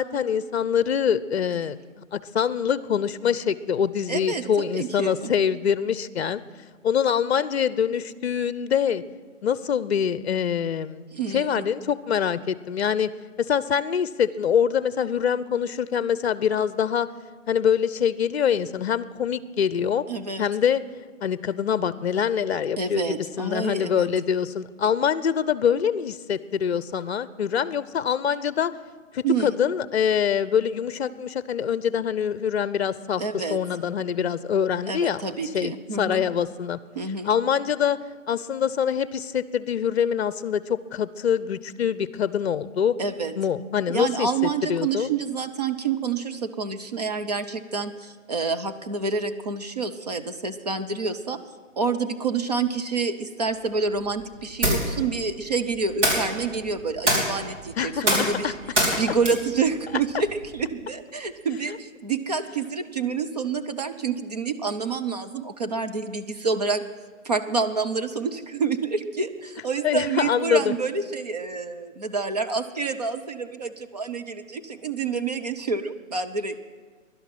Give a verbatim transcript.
Zaten insanları, eee, aksanlı konuşma şekli o diziyi Evet, çoğu tabii insana ki. sevdirmişken onun Almancaya dönüştüğünde nasıl bir, emm, şey Hımm. verdiğini çok merak ettim. Yani, mesela sen ne hissettin? Orada mesela Hürrem konuşurken mesela biraz daha, hani, böyle, şey geliyor ya insana hem komik geliyor hem Evet. de, hani, "Kadına bak, neler neler yapıyor." Evet. gibisinden, Ay, hani, evet. böyle diyorsun. Almancada da böyle mi hissettiriyor sana Hürrem yoksa Almancada kötü Hımm. kadın, eee, böyle yumuşak yumuşak, hani, önceden, hani, Hürrem biraz saftı Evet. sonradan, hani, biraz öğrendi Evet, ya tabii şey ki. Hı hı. saray havasını. Hı hı. Almancada aslında sana hep hissettirdiği Hürrem'in aslında çok katı, güçlü bir kadın olduğu Evet. mu? Hani, Yani, nasıl Almanca hissettiriyordu? konuşunca zaten kim konuşursa konuşsun eğer gerçekten, eee, hakkını vererek konuşuyorsa ya da seslendiriyorsa orada bir konuşan kişi isterse böyle romantik bir şey olsun, bir şey geliyor, ürperme geliyor böyle. Acaba ne diyecek? Sonunda bir bir gol atacak mı şeklinde bir dikkat kesilip cümlenin sonuna kadar çünkü dinleyip anlaman lazım. O kadar dil bilgisi olarak farklı anlamlara sonu çıkabilir ki. O yüzden mecburen Anladım. böyle şey, eee, ne derler, asker edasıyla bir acaba ne gelecek şeklinde dinlemeye geçiyorum ben direkt.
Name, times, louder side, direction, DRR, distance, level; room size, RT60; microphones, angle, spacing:
voice 1, 0.0-1.8 2.1-6.4 6.8-9.0 9.4-11.0 11.3-13.1 13.4-17.1 17.5-20.0 20.4-20.8 21.2-28.7 29.1-33.2 33.5-35.2 35.5-36.8 37.2-38.0 38.3-43.0 43.4-44.3 44.7-45.1 57.8-58.5 69.8-70.7, left 8 dB, 55° left, 17 dB, 0.6 m, -24 dB
voice 2, 4.1-4.4 4.7-5.3 11.1-11.6 20.1-20.4 22.8-24.1 29.2-29.6 33.2-33.6 34.9-36.2 37.0-37.3 43.0-43.3 43.9-51.4 51.8-58.5 58.9-66.8 67.2-76.6, right 4 dB, 30° right, 8 dB, 0.6 m, -28 dB
sound 1, 53.4-60.7, right 1 dB, 60° right, 5.1 m, -27 dB
17.0 x 11.5 x 5.9 m, 1.5 s
hypercardioid pair, 160°, 39 cm